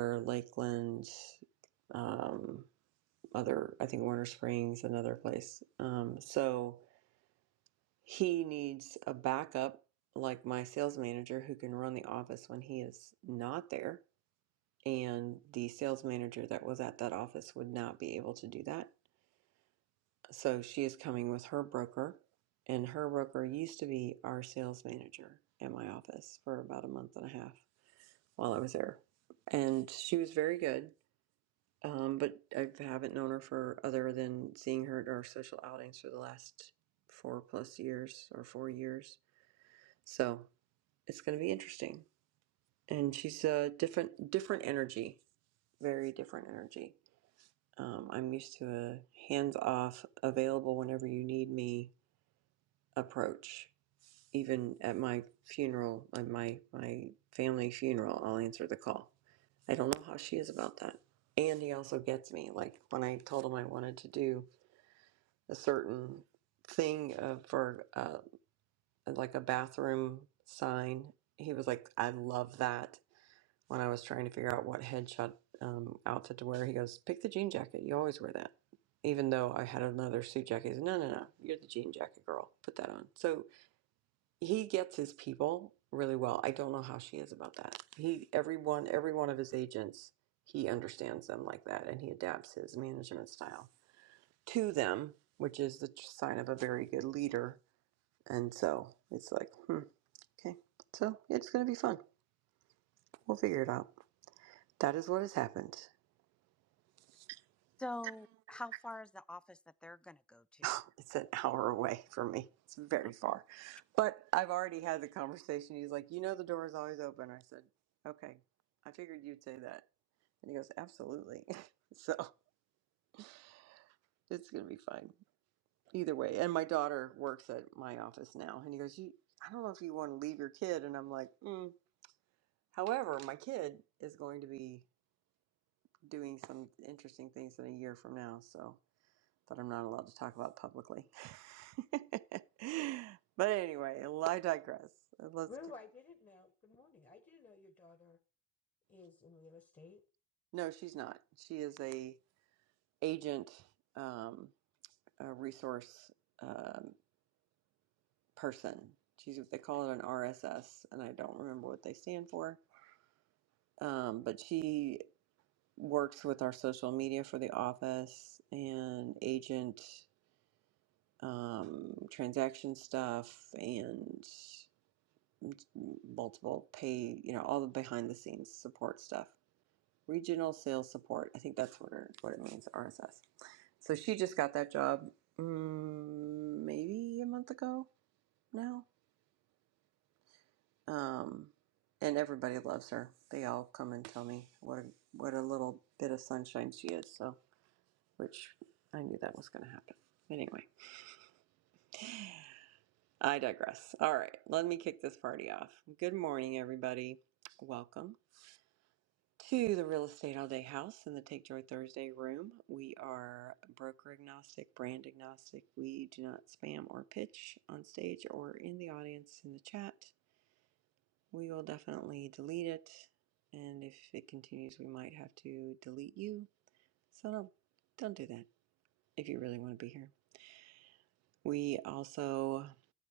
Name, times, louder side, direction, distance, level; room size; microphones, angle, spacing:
voice 1, 0.0-1.4 1.9-2.7 3.3-6.8 8.1-9.8 10.2-14.0 14.9-18.9 20.3-22.2 22.7-27.6 28.4-29.0 29.5-30.9 31.8-36.7 37.1-39.2 39.8-40.5 41.1-42.0 42.9-45.1 45.8-46.9 47.8-51.9 53.0-53.7 54.3-59.1 59.7-61.0 61.4-64.5 65.5-66.2 66.7-68.3 69.1-71.1 71.4-73.0 73.7-78.5 79.0-82.5 82.8-83.6 84.4-90.1 90.5-93.7 94.0-94.1 94.5-95.1 95.4-97.6 98.3-99.9 100.4-100.6 100.9-102.1 103.3-103.9 104.4-105.9 107.3-107.4 110.6-112.5 112.8-117.6 118.0-118.4 118.9-119.8 120.4-121.7 122.0-122.3 123.1-123.8 124.3-125.1 125.9-129.1 129.4-131.7 132.7-134.8 136.1-138.8 139.5-144.9 145.2-145.5 150.5-152.1 153.0-153.6 154.0-154.5 155.2-156.1 156.4-156.9 158.4-158.9 159.3-162.6 162.8-162.9 163.8-165.1 165.8-170.0 171.2-174.7 175.4-179.3 180.1-183.1 183.4-185.1 185.4-187.8 188.5-188.8 190.9-191.5 192.0-197.3 198.2-198.5 198.9-199.8 200.3-201.3 201.9-202.7 203.2-207.2 207.4-208.6 209.4-214.4 214.8-220.1 221.3-223.1 223.5-226.5 227.2-227.5 228.0-228.4 229.2-230.1 230.4-230.9 231.4-232.7, right 17 dB, 55° right, 0.5 m, -38 dB
voice 2, 107.8-110.6, left 1 dB, 5° left, 0.4 m, -46 dB
voice 3, 145.5-148.2 148.9-150.0, left 4 dB, 25° left, 1.6 m, -54 dB
11.0 x 8.6 x 3.3 m
supercardioid pair, 75°, 31 cm